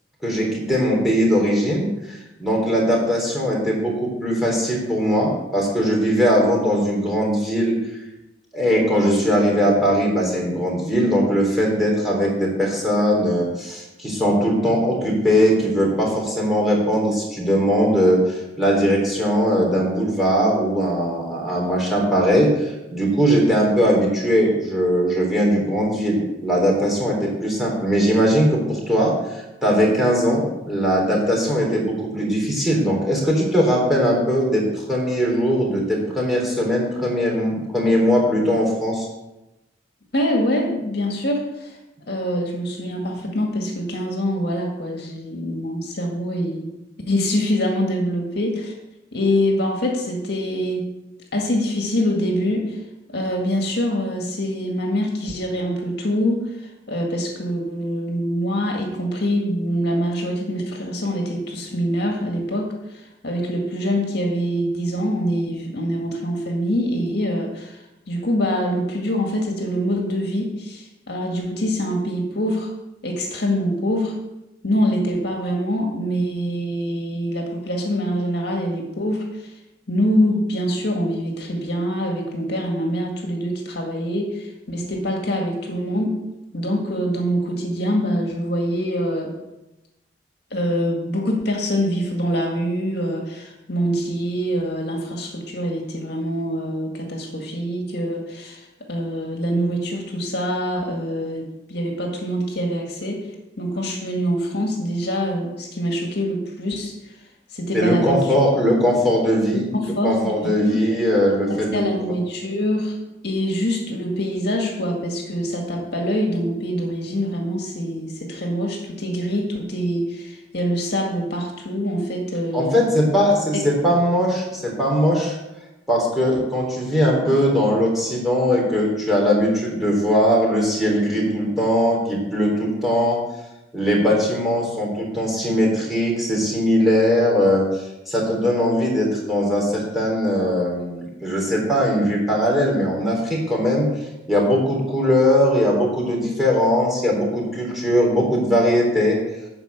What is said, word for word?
que j'ai quitté mon pays d'origine. Donc l'adaptation était beaucoup plus facile pour moi parce que je vivais avant dans une grande ville et quand je suis arrivé à Paris, bah, c'est une grande ville. Donc le fait d'être avec des personnes euh, qui sont tout le temps occupées, qui veulent pas forcément répondre si tu demandes euh, la direction euh, d'un boulevard ou un, un machin pareil. Du coup, j'étais un peu habitué. Je, je viens d'une grande ville. L'adaptation était plus simple. Mais j'imagine que pour toi, tu avais quinze ans, l'adaptation était beaucoup plus difficile. Donc, est-ce que tu te rappelles un peu des premiers jours, de tes premières semaines, premiers, premiers mois plutôt en France? Ouais, ouais, bien sûr. Heu, je me souviens parfaitement parce que quinze ans, voilà quoi, j'ai mon cerveau est est suffisamment développé et bah, en fait, c'était assez difficile au début. Heu, bien sûr, heu, c'est ma mère qui gérait un peu tout, heu, parce que euh, moi, y compris la majorité de mes frères et sœurs, on était tous mineurs à l'époque, avec le plus jeune qui avait dix ans, on est on est rentré en famille et heu du coup, bah, le plus dur, en fait, c'était le mode de vie. Alors, Djibouti, c'est un pays pauvre, extrêmement pauvre. Nous, on l'était pas vraiment, mais la population, de manière générale, elle est pauvre. Nous, bien sûr, on vivait très bien avec mon père et ma mère, tous les deux qui travaillaient, mais c'était pas le cas avec tout le monde. Donc, euh, dans mon quotidien, bah, je voyais euh, euh, beaucoup de personnes vivre dans la rue, euh, mendier, euh, l'infrastructure, elle était vraiment euh, catastrophique. Euh, euh, la nourriture, tout ça, euh, il n'y avait pas tout le monde qui avait accès. Donc quand je suis venue en France, déjà, euh, ce qui m'a choqué le plus, c'était Et bah, le la voiture, confort, le confort de vie, le confort, confort de vie, euh, le fait l'accès à de la pouvoir. nourriture et juste le paysage, quoi, parce que ça tape pas l'œil. Dans mon pays d'origine, vraiment, c'est c'est très moche, tout est gris, tout est... Il y a le sable partout, en fait. En euh, fait, c'est pas, c'est c'est pas moche, c'est pas moche parce que quand tu vis un peu dans l'Occident et que tu as l'habitude de voir le ciel gris tout le temps, qu'il pleut tout le temps, les bâtiments sont tout le temps symétriques, c'est similaire, euh, ça te donne envie d'être dans un certain, euh, je sais pas, une vie parallèle, mais en Afrique quand même, il y a beaucoup de couleurs, il y a beaucoup de différences, il y a beaucoup de cultures, beaucoup de variétés.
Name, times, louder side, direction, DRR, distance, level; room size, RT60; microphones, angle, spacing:
voice 1, 0.2-7.8 8.5-29.1 29.6-39.1 107.7-111.8 122.5-125.3 125.9-133.2 133.7-137.6 138.1-143.9 144.3-149.2, equal, ahead, -3 dB, 3.5 m, -20 dB
voice 2, 40.1-46.7 47.1-48.7 49.1-50.9 51.3-52.8 53.1-67.8 68.1-72.7 73.0-74.1 74.6-79.5 79.9-86.1 86.5-89.3 90.5-103.2 103.6-106.9 107.5-108.4 109.5-110.8 111.5-112.9 113.2-122.8, equal, 60° left, 1 dB, 1.9 m, -24 dB
13.0 x 4.9 x 8.1 m, 0.96 s
head